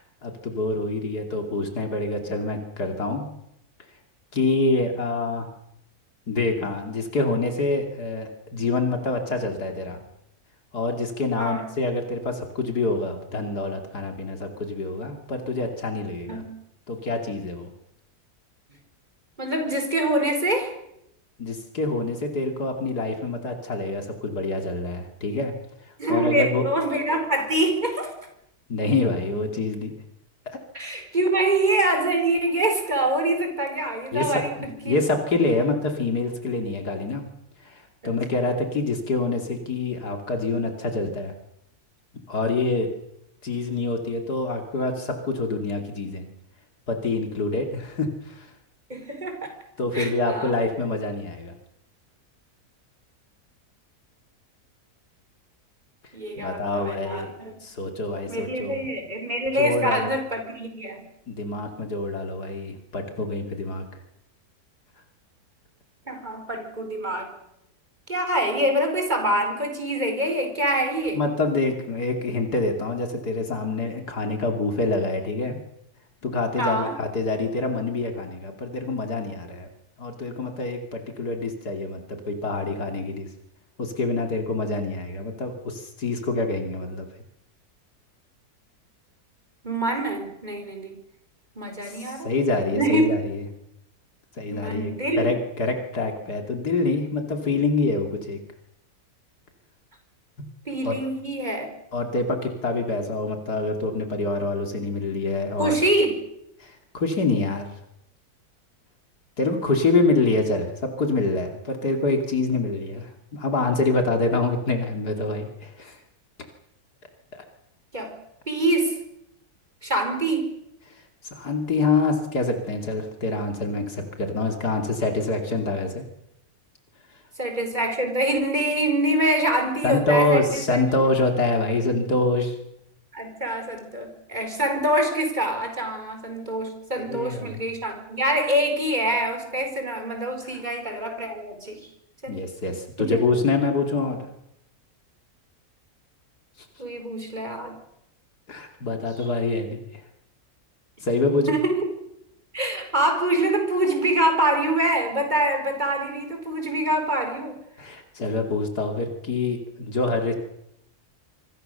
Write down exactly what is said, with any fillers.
अब तो बोर हो ही रही है तो पूछना ही पड़ेगा, चल मैं करता हूँ कि आ, देख, हाँ, जिसके होने से अ, जीवन मतलब अच्छा चलता है तेरा, और जिसके ना होने हाँ। से अगर तेरे पास सब कुछ भी होगा, धन दौलत खाना पीना सब कुछ भी होगा, पर तुझे अच्छा नहीं लगेगा। तो क्या चीज़ है वो? मतलब जिसके होने से। जिसके होने से तेरे को अपनी लाइफ में मतलब अच्छा लगेगा, सब कुछ बढ़िया चल रहा है, ठीक है। और मे, अगर वो, वो मेरा पति। नहीं भाई वो चीज़ नहीं। क्यों नहीं, ये आंसर ये गेस का हो नहीं सकता क्या, ये ये तो हमारी सब खुद की। ये सबके लिए है, मतलब फीमेल्स के लिए नहीं है खाली ना। तो मैं कह रहा था कि जिसके होने से कि आपका जीवन अच्छा चलता है, और ये चीज़ नहीं होती है तो आपके पास सब कुछ हो दुनिया की चीज़ें, पति इंक्लूडेड, तो फिर भी आपको लाइफ में हाँ। मज़ा नहीं आएगा। ये क्या बताओ मतलब है भाई, यार। सोचो भाई मेरे सोचो। लिए मेरे लिए जोर इसका डालो, आंसर पति ही है। दिमाग में जोर डालो भाई, पटको कहीं पे दिमाग। हाँ, पटकू दिमाग। क्या है ये, मतलब कोई सामान, कोई चीज है क्या, ये क्या है ये। मतलब देख, एक हिंट देता हूँ, जैसे तेरे सामने खाने का बूफे लगा है, ठीक है। तू खाते जा रही हाँ। खाते जा रही, तेरा मन भी है खाने का, पर तेरे को मज़ा नहीं आ रहा है। और तेरे को मतलब एक पर्टिकुलर डिश चाहिए, मतलब कोई पहाड़ी खाने की डिश, उसके बिना तेरे को मज़ा नहीं आएगा, मतलब उस चीज़ को क्या कहेंगे मतलब? मन है। नहीं नहीं नहीं, मजा नहीं आ रहा। सही जा रही है, सही जा नहीं। रही है, सही जा रही है। मन, दिल। करेक्ट करेक्ट ट्रैक पे है, तो दिल नहीं, मतलब फीलिंग ही है वो कुछ एक। और फीलिंग ही है। और तेरे पास कितना भी पैसा हो, मतलब अगर तू अपने परिवार वालों से नहीं मिल रही है, और खुशी। खुशी नहीं यार, तेरे को खुशी भी मिल रही है, चल सब कुछ मिल रहा है, पर तेरे को एक चीज़ नहीं मिल रही है। अब आंसर ही बता देता हूँ इतने टाइम पे तो भाई। क्या। पीस। शांति। शांति, हाँ कह सकते हैं, चल तेरा आंसर मैं एक्सेप्ट करता हूँ, इसका आंसर सेटिस्फैक्शन था वैसे। सेटिस्फैक्शन तो हिंदी हिंदी में शांति होता है, संतोष, सेटिस्फैक्शन। संतोष होता है भाई, संतोष। अच्छा, संतोष। ए, संतोष किसका, अच्छा हाँ, संतोष वही संतोष मिल भाई। गई शांति, यार एक ही है उसका इससे ना- मतलब उसी का ही तगड़ा प्रेम है अच्छी। चल। यस यस, तुझे तुझे पूछना है, मैं पूछूं और? तू ये पूछ ले यार। बता तो पा रही है, सही में पूछूं? हाँ पूछ ले, तो पूछ भी कहाँ पा रही हूँ मैं, बता बता नहीं रही तो पूछ भी कहाँ पा रही हूँ। चल मैं पूछता हूँ फिर कि जो हर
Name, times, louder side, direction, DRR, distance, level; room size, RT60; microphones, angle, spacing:
voice 1, 0.0-3.3 4.3-5.5 6.3-10.0 10.7-16.4 16.9-17.7 21.4-25.5 26.1-26.6 28.7-29.9 30.5-30.6 34.1-34.4 34.9-37.3 37.6-41.3 42.3-42.9 43.4-46.2 46.9-48.5 49.8-51.5 56.4-57.3 57.6-58.8 59.6-60.1 61.3-63.8 71.1-75.6 76.2-79.7 80.0-83.3 83.8-87.1 92.2-93.4 94.4-94.9 95.2-98.4 100.4-100.5 100.8-101.0 101.9-105.8 106.6-107.7 109.4-116.0 117.3-117.4 121.3-126.0 129.8-132.6 137.0-137.6 142.3-144.2 148.5-150.0 151.0-151.5 157.8-160.3, left 3 dB, 90° left, 4 dB, 3.3 m, -26 dB
voice 2, 19.4-20.8 26.0-28.1 30.7-35.0 38.0-38.4 48.9-49.6 49.9-50.5 56.1-57.6 58.3-61.1 66.1-67.3 68.1-71.2 76.6-77.0 89.6-91.0 91.6-92.3 92.7-93.2 94.5-95.3 100.6-101.7 105.6-106.2 117.9-118.2 118.5-119.0 119.8-120.5 127.4-130.8 133.1-141.9 142.2-142.4 143.0-143.2 146.8-147.8 151.3-151.9 152.5-157.6, right 1 dB, 25° right, 5 dB, 4.9 m, -25 dB
26.5 x 24.0 x 6.8 m, 0.79 s
omnidirectional pair, 1.6 m